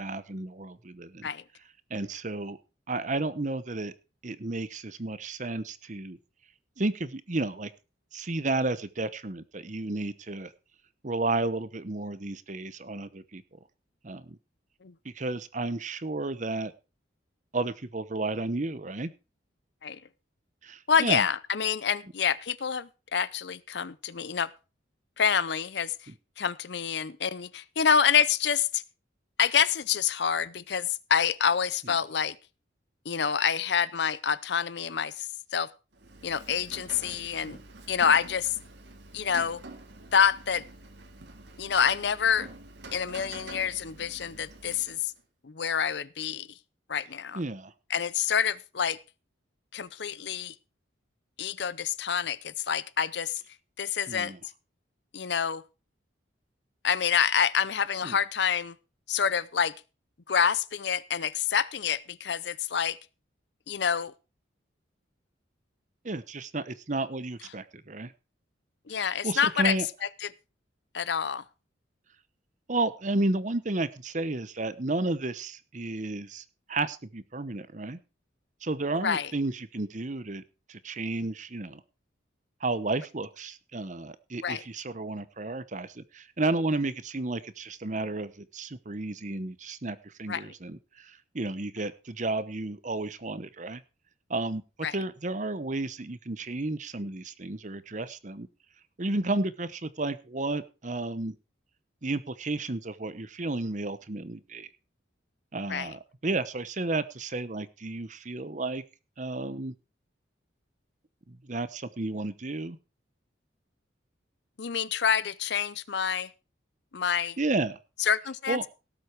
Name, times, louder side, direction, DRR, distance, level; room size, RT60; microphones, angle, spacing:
voice 1, 0.0-1.3 1.9-2.6 2.9-3.9 4.2-6.2 6.8-7.7 8.1-10.5 11.0-13.4 14.0-14.4 15.0-16.7 17.5-19.1 20.6-21.3 26.1-26.2 31.8-31.9 37.3-37.6 47.3-47.7 54.1-54.4 58.0-58.2 66.0-68.1 68.9-69.9 72.7-78.0 78.6-80.4 80.7-81.8 82.6-93.8 94.3-98.5 99.0-101.4 102.0-104.7 105.5-108.8 109.2-109.7 111.3-112.8 117.1-117.8 118.5-118.6, right 2 dB, 40° right, 14 dB, 0.9 m, -32 dB
voice 2, 20.9-24.5 25.2-25.9 26.4-28.8 29.4-32.4 33.1-35.7 36.2-37.6 37.9-38.5 39.1-39.6 40.1-40.7 41.6-42.5 42.9-45.0 45.4-46.5 46.9-47.4 47.9-49.0 49.7-50.5 51.4-53.4 53.8-54.3 55.1-55.6 56.8-58.7 59.1-59.7 60.3-63.0 63.7-64.1 68.9-69.7 70.9-71.4 79.0-79.3 84.4-84.6 90.3-90.4 94.8-95.0 105.7-105.9 114.6-116.3 116.9-117.4 118.1-118.6, left 7 dB, 60° left, 18 dB, 0.6 m, -27 dB
Rain, 35.9-45.2, right 2 dB, 65° right, 2.2 m, -47 dB
17.5 x 7.8 x 4.7 m, 0.32 s
head